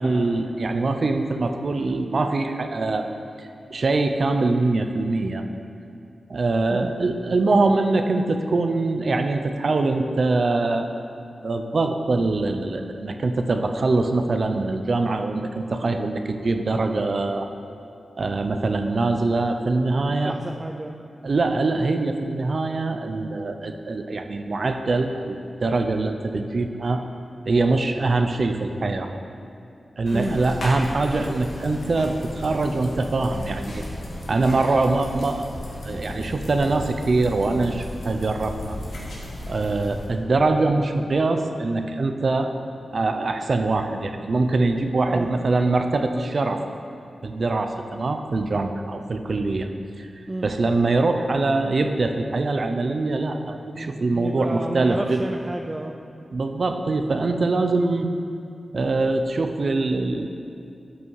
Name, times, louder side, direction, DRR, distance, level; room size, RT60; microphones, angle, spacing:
voice 1, 0.0-3.1 3.4-5.4 6.3-10.9 11.4-17.5 18.2-20.4 21.2-27.0 27.5-29.1 30.0-33.8 34.3-35.4 35.8-38.8 39.5-42.5 42.9-46.6 47.2-49.7 50.0-50.1 50.4-55.2 56.3-58.1 58.7-60.3, right 3 dB, 50° right, 6 dB, 0.8 m, -23 dB
voice 2, 20.1-20.9 30.1-30.4 45.1-45.3 50.3-50.5 53.7-55.9, right 1 dB, 20° right, 3 dB, 0.5 m, -31 dB
sound 1, 30.1-40.1, left 1 dB, 80° left, 2.6 m, -35 dB
13.0 x 8.3 x 4.9 m, 2.6 s
wide cardioid pair, 125°, 0 cm